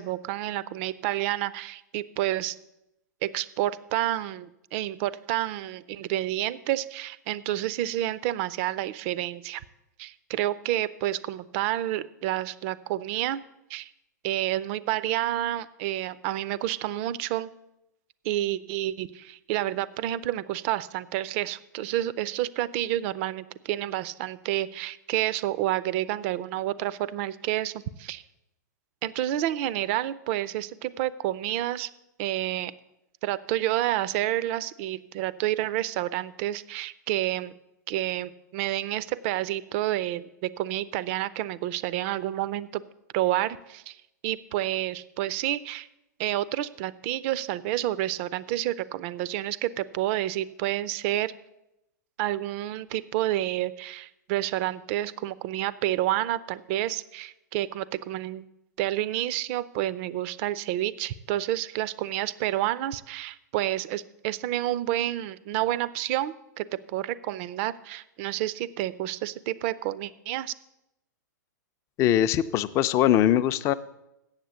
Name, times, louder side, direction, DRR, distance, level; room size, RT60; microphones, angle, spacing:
voice 1, 0.0-2.6 3.2-9.6 10.0-13.4 13.7-13.9 14.2-17.5 18.2-28.2 29.0-31.9 32.2-32.7 33.2-37.6 37.9-42.8 43.1-44.0 44.2-45.9 46.2-51.3 52.2-58.5 58.8-70.5, right 14 dB, 40° right, 18 dB, 0.4 m, -29 dB
voice 2, 72.0-73.7, left 11 dB, 30° left, 14 dB, 0.4 m, -22 dB
8.1 x 7.3 x 6.9 m, 0.88 s
figure-of-eight pair, 105°, 10 cm